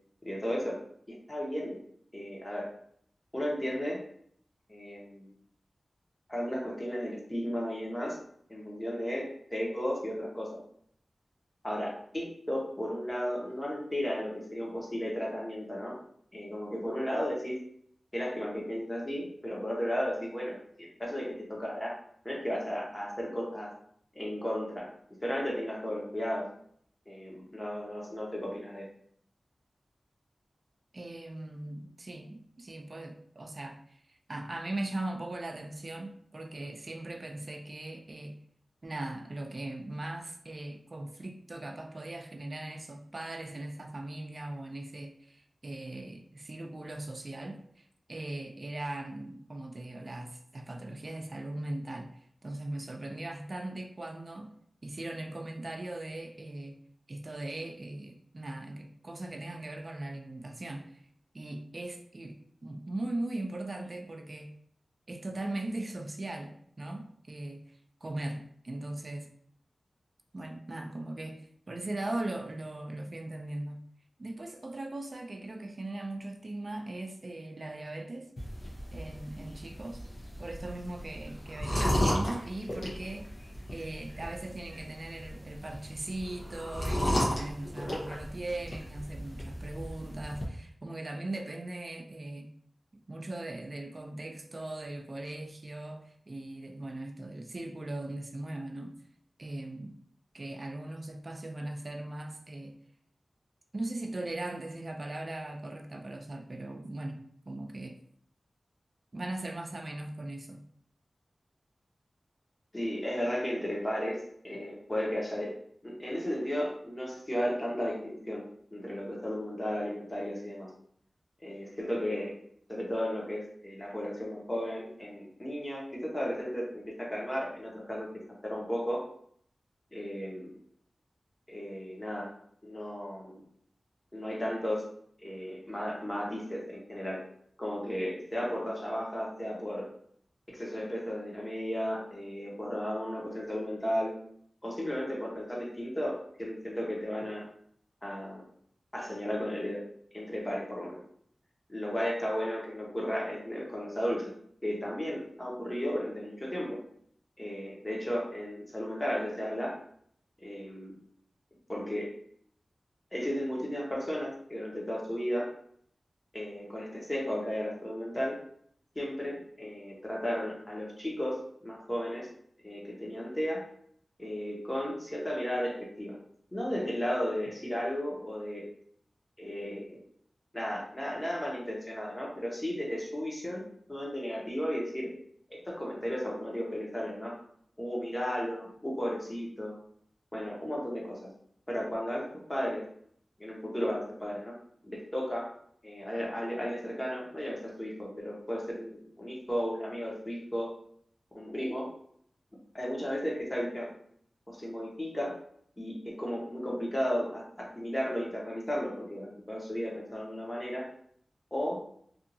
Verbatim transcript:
y de todo eso. Y está bien. Eh, a ver, uno entiende eh, algunas cuestiones del estigma y demás en función de tecos y otras cosas. Ahora, esto, por un lado, no altera lo que sería un posible tratamiento, ¿no? Eh, como que por un lado decís, qué lástima que pienses así, pero por otro lado decís, bueno, si en caso de que te tocara, no es que vas a, a hacer cosas en contra, si solamente tengas todos los cuidados, eh, no, no, no te opinas de eso. Em, sí, sí, pues, o sea, a, a mí me llama un poco la atención porque siempre pensé que, eh, nada, lo que más eh, conflicto capaz podía generar en esos padres, en esa familia o en ese eh, círculo social, eh, eran, como te digo, las, las patologías de salud mental. Entonces me sorprendió bastante cuando hicieron el comentario de eh, esto de eh, nada, que- cosas que tengan que ver con la alimentación. Y es y muy, muy importante porque es totalmente social, ¿no? Eh, comer. Entonces, bueno, nada, como que por ese lado lo, lo, lo fui entendiendo. Después, otra cosa que creo que genera mucho estigma es eh, la diabetes en, en chicos, por esto mismo que, que veníamos, y porque eh, a veces tienen que tener el, el parchecito y no saben por qué lo tienen, y hacen muchas preguntas, como que también depende eh, mucho de- del contexto, del colegio y de- bueno, esto del círculo donde se mueva, ¿no? Eh, que algunos espacios van a ser más, eh, no sé si tolerantes es la palabra correcta para usar, pero bueno, como que van a ser más amenos con eso. Sí, es verdad que entre pares eh, puede que haya... En ese sentido, no sé si va a haber tanta distinción entre lo que es salud mental, alimentarios y demás. Eh, siento que, sobre todo en lo que es eh, la población más joven, en niños, quizás adolescentes se empieza a calmar, en otros casos se exagera un poco. Eh, eh, nada, no, no hay tantos eh, ma- matices en general. Como que sea por talla baja, sea por exceso de peso desde la media, eh, por una cuestión de salud mental, o simplemente por pensar distinto, siento siento que te van a, a, a señalar con el dedo, entre pares por lo menos. Lo cual está bueno que no ocurra en- con los adultos, que también ha ocurrido durante mucho tiempo. Eh, de hecho, en salud mental a veces se habla, eh, porque existen muchísimas personas que durante toda su vida, eh, con este sesgo que hay a la salud mental, siempre eh, trataron a los chicos más jóvenes eh, que tenían T E A eh, con cierta mirada despectiva. No desde el lado de decir algo o de eh, nada, nada, nada malintencionado, ¿no? Pero sí desde su visión sumamente negativa y decir estos comentarios automáticos que le salen, ¿no? Uh, miralo, uh, pobrecito, bueno, un montón de cosas. Pero cuando a tus padres, que en un futuro van a ser padres, ¿no? Les toca eh, a, a- a alguien cercano, no tiene que ser su hijo, pero puede ser un hijo, un amigo de su hijo, un primo, hay muchas veces que esa visión o se modifica y es como muy complicado a- asimilarlo, internalizarlo, porque durante toda su vida pensaron de una manera, o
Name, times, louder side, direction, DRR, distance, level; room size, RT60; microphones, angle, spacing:
voice 1, 0.2-0.8 1.1-1.8 2.1-2.7 3.3-4.0 4.7-5.3 6.3-8.2 8.5-10.6 11.6-16.0 16.3-17.6 18.1-21.9 22.2-23.7 24.1-24.9 25.2-26.5 27.1-28.9 112.7-115.5 115.8-118.4 118.7-120.7 121.4-122.4 122.7-128.1 128.4-129.0 129.9-130.5 131.5-132.3 132.6-133.4 134.1-134.9 135.2-137.2 137.6-139.9 140.5-144.2 144.6-147.5 148.0-148.4 148.9-149.9 150.1-151.0 151.7-154.3 154.6-156.8 157.4-159.8 160.4-160.9 161.7-162.1 163.1-165.5 166.3-168.4 168.9-172.3 172.6-173.6 174.2-176.2 176.5-178.7 179.4-180.0 180.5-183.6 183.9-185.1 185.5-187.3 187.8-189.7 190.3-191.3 191.7-192.8 193.4-194.5 194.8-195.5 195.8-200.7 201.3-201.9 202.7-203.9 204.5-205.4 205.8-210.9 211.5-211.8, equal, 25° left, -3 dB, 1.0 m, -34 dB
voice 2, 30.9-38.4 38.8-52.1 52.4-54.5 54.8-56.8 57.1-61.0 61.3-64.5 65.1-69.3 70.3-73.8 74.2-78.3 78.9-80.0 80.4-83.3 83.7-92.5 93.1-98.9 99.4-100.0 100.3-102.8 103.7-108.0 109.1-110.6, right 2 dB, 50° right, 4 dB, 0.4 m, -39 dB
sound 1, 78.4-90.5, equal, 70° left, 0.8 m, -35 dB
2.6 x 2.5 x 2.7 m, 0.65 s
cardioid pair, 50°, 0 cm